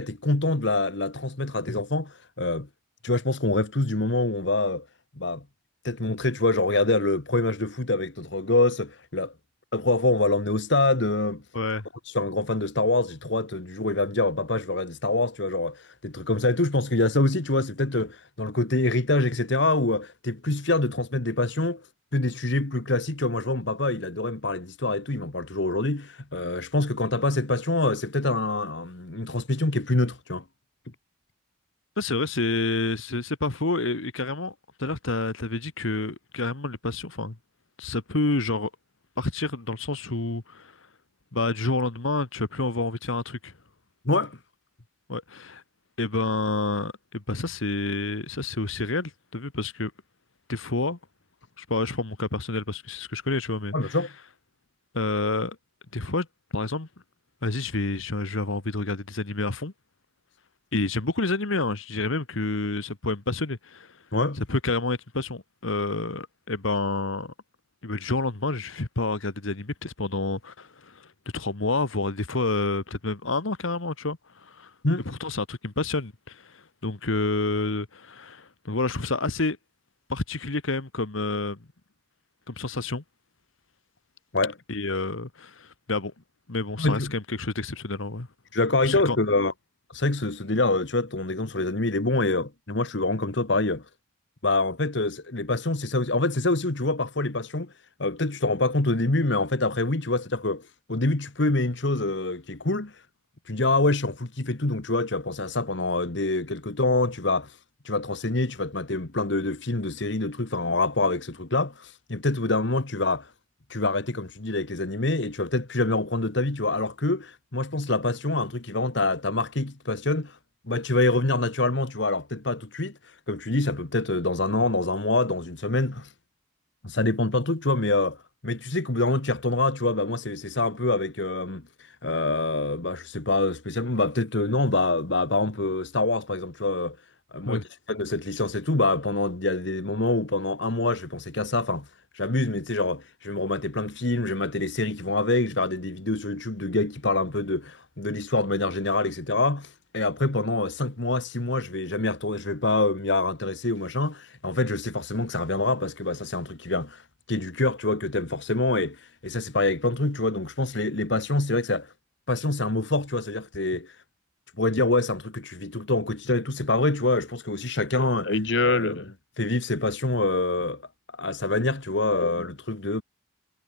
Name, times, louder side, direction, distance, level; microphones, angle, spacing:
voice 1, 0.0-2.7 3.0-4.9 5.2-5.4 5.8-9.3 9.7-11.4 12.1-21.8 22.1-30.4 44.0-44.4 53.7-54.1 64.1-64.4 74.8-75.0 84.3-84.5 86.8-87.1 88.5-89.5 89.9-93.8 94.4-97.7 98.0-100.6 100.9-102.9 103.5-107.5 107.8-113.3 113.7-120.3 120.7-122.9 123.3-126.1 126.8-128.2 128.4-131.6 132.0-137.0 137.3-141.8 142.2-157.0 157.3-159.0 159.2-161.9 162.3-163.9 164.6-170.8 171.2-173.0, left 2 dB, 60° left, 1.5 m, -25 dB
voice 2, 11.5-11.9 32.0-34.5 34.8-37.3 37.8-38.7 39.2-40.7 41.3-43.5 45.1-45.6 46.0-49.9 50.5-51.0 51.6-54.0 54.9-55.6 55.9-56.3 56.5-56.9 57.4-59.7 60.7-63.9 64.4-67.3 67.8-71.1 71.3-74.7 75.0-79.6 80.1-81.6 82.5-83.0 84.7-86.1 86.5-88.3 88.8-89.2 137.5-137.6, left 3 dB, 75° left, 1.5 m, -28 dB
head